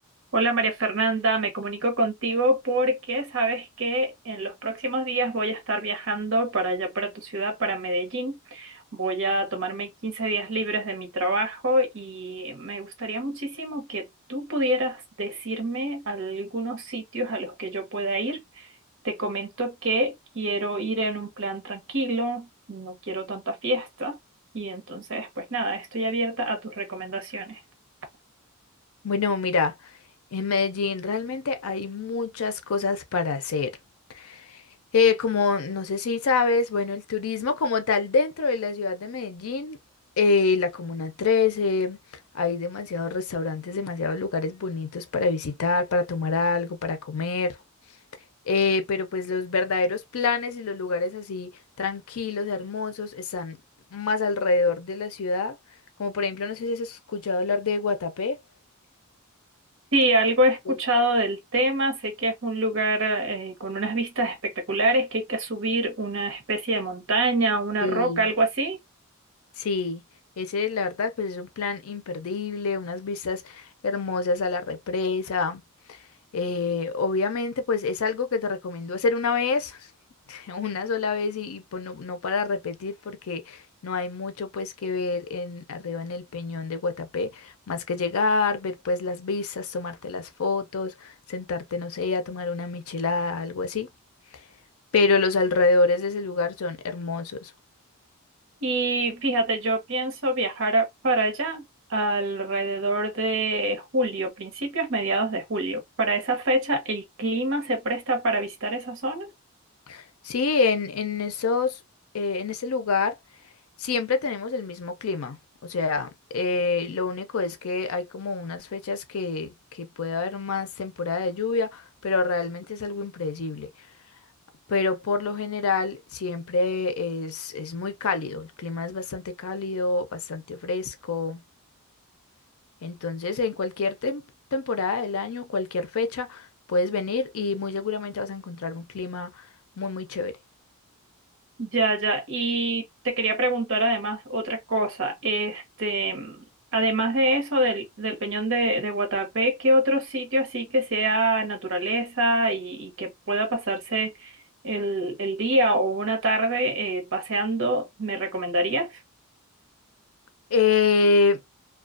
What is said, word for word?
Hola María Fernanda, me comunico contigo porque sabes que en los próximos días voy a estar viajando para allá, para tu ciudad, para Medellín. Voy a tomarme quince días libres de mi trabajo y me gustaría muchísimo que tú pudieras decirme algunos sitios a los que yo pueda ir. Te comento que quiero ir en un plan tranquilo, no quiero tanta fiesta y entonces pues nada, estoy abierta a tus recomendaciones. Bueno, mira, en Medellín realmente hay muchas cosas para hacer. Eh, como no sé si sabes, bueno, el turismo como tal dentro de la ciudad de Medellín, eh, la Comuna trece, hay demasiados restaurantes, demasiados lugares bonitos para visitar, para tomar algo, para comer. Eh, pero pues los verdaderos planes y los lugares así tranquilos, hermosos, están más alrededor de la ciudad. Como por ejemplo, no sé si has escuchado hablar de Guatapé. Sí, algo he escuchado del tema, sé que es un lugar eh, con unas vistas espectaculares, que hay que subir una especie de montaña, una roca, Sí. algo así. Sí, ese la verdad pues es un plan imperdible, unas vistas hermosas a la represa. Eh, obviamente pues es algo que te recomiendo hacer una vez, una sola vez y, y, pues no, no para repetir porque no hay mucho pues que ver en arriba en el peñón de Guatapé, más que llegar, ver pues las vistas, tomarte las fotos, sentarte no sé, a tomar una michelada, algo así. Pero los alrededores de ese lugar son hermosos. Y fíjate, yo pienso viajar para allá alrededor de julio, principios, mediados de julio. Para esa fecha, ¿el clima se presta para visitar esa zona? Sí, en, en esos, eh, en ese lugar siempre tenemos el mismo clima. O sea, eh, lo único es que hay como unas fechas que, que puede haber más temporada de lluvia, pero realmente es algo impredecible. Pero por lo general siempre es, es muy cálido. El clima es bastante cálido, bastante fresco. Entonces, en cualquier tem- temporada del año, cualquier fecha, puedes venir y muy seguramente vas a encontrar un clima muy, muy chévere. Ya, ya. Y te quería preguntar además otra cosa. Este, además de eso, del, del Peñón de, de Guatapé, ¿qué otro sitio así que sea naturaleza y, y que pueda pasarse el, el día o una tarde eh, paseando me recomendarías? Eh,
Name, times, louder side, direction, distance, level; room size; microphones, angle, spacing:
voice 1, 0.3-18.7 19.0-24.2 24.5-27.6 59.9-68.8 98.6-101.6 101.9-109.3 141.6-146.4 146.7-154.3 154.6-159.0, right 1 dB, 60° right, 0.9 m, -26 dB
voice 2, 29.0-30.0 30.3-33.8 34.1-34.6 34.9-39.8 40.2-42.0 42.3-47.6 48.5-51.5 51.8-53.6 53.9-55.6 56.0-58.4 60.7-60.8 67.8-68.3 69.6-70.0 70.4-75.6 75.9-76.0 76.3-79.9 80.3-93.9 94.9-97.5 109.9-111.8 112.1-113.2 113.8-123.7 124.7-131.4 132.8-134.3 134.5-139.4 139.8-140.3 160.5-161.4, left 4 dB, 80° left, 0.5 m, -26 dB
2.4 x 2.3 x 2.4 m
head